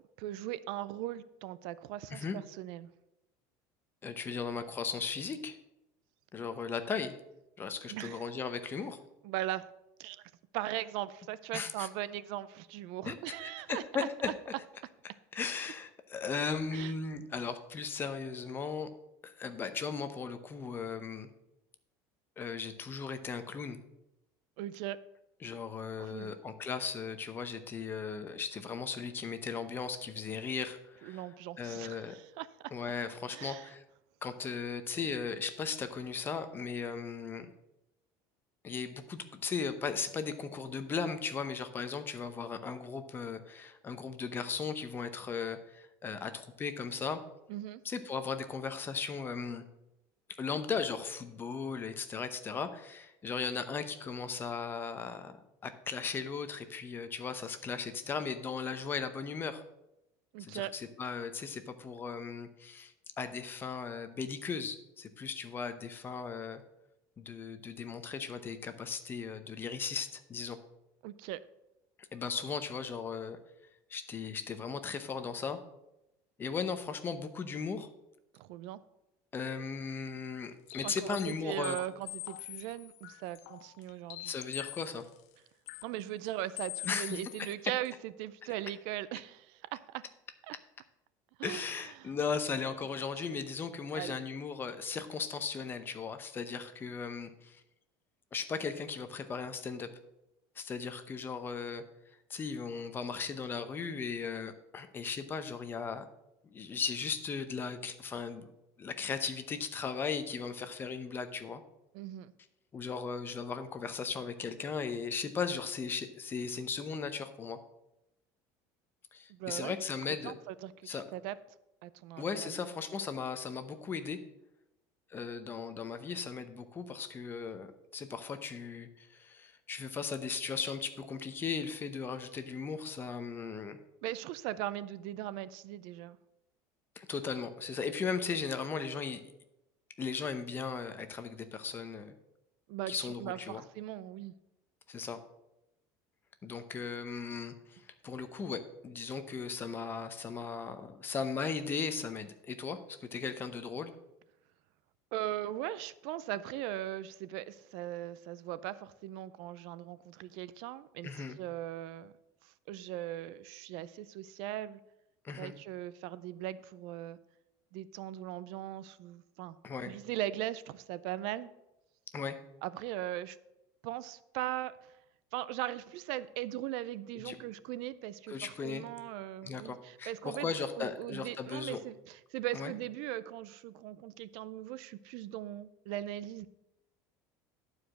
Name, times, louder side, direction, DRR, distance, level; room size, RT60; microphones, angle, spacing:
voice 1, 0.2-2.9 7.9-8.2 9.2-9.7 10.0-14.1 16.7-16.9 24.6-25.0 26.0-26.3 31.0-32.5 33.3-33.7 47.5-47.8 60.3-60.7 71.0-71.4 78.3-78.8 80.8-84.3 85.8-90.0 90.5-90.6 91.4-92.1 93.9-94.2 111.9-112.3 119.3-119.7 120.2-121.3 121.8-122.7 134.0-136.2 142.7-144.3 155.1-161.1 161.4-162.1 162.4-164.8 165.4-167.2 167.7-171.5 172.6-173.4 173.8-174.9 175.3-180.5 180.8-186.5, right 14 dB, 70° right, 17 dB, 0.4 m, -39 dB
voice 2, 4.0-5.6 6.3-7.2 7.6-9.0 11.5-11.9 13.1-14.3 15.3-18.9 19.2-21.3 22.4-23.8 25.4-31.2 31.6-32.2 32.7-33.8 34.2-37.5 38.6-47.2 47.8-49.6 50.4-55.4 55.6-59.6 60.4-66.6 67.2-70.6 72.0-73.4 73.9-75.6 76.4-77.9 79.3-81.8 84.2-85.1 86.8-87.2 91.4-97.6 98.3-99.9 100.6-101.8 102.3-106.1 106.4-108.4 108.8-111.6 112.7-117.6 119.1-120.3 120.8-121.0 122.2-124.2 125.1-127.7 127.9-133.8 137.0-139.2 140.0-142.2 142.9-143.6 144.9-145.2 146.4-153.9 161.0-161.4 165.2-165.5 169.6-169.9 172.1-172.4 177.1-177.4 178.3-178.8 179.4-181.8 182.5-182.7, left 5 dB, 25° left, 10 dB, 0.7 m, -37 dB
sound 1, 80.7-85.1 85.7-85.9 86.2-86.3 86.6-87.5 87.9-88.0, left 19 dB, 85° left, 0.4 m, -44 dB
11.0 x 4.8 x 6.3 m, 0.91 s
cardioid pair, 150°, 9 cm